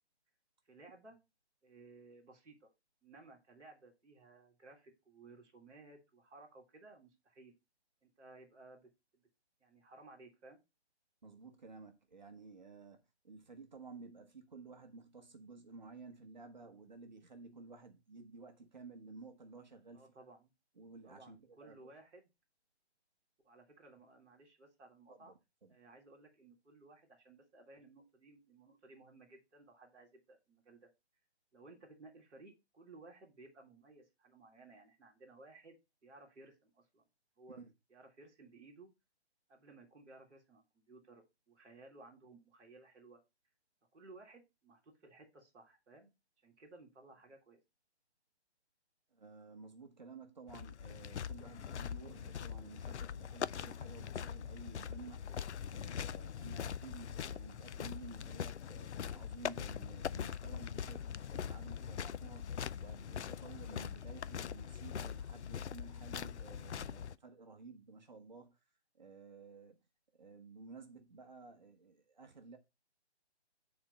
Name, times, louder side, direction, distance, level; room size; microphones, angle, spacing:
voice 1, 0.7-1.2 1.6-2.7 3.0-7.6 8.0-9.2 9.6-10.6 19.9-20.5 21.0-22.3 23.4-25.3 25.7-30.9 31.5-35.7 36.0-37.0 37.4-37.6 37.9-38.9 39.5-43.2 43.9-46.1 46.4-47.6, right 2 dB, 5° right, 1.1 m, -58 dB
voice 2, 11.2-20.1 20.8-21.8 25.1-25.7 37.5-37.7 49.1-55.2 55.7-68.6 68.9-69.8 70.1-72.6, right 4 dB, 40° right, 1.1 m, -54 dB
sound 1, 50.5-67.2, left 8 dB, 80° left, 0.5 m, -42 dB
9.5 x 4.4 x 4.1 m
hypercardioid pair, 180°, 34 cm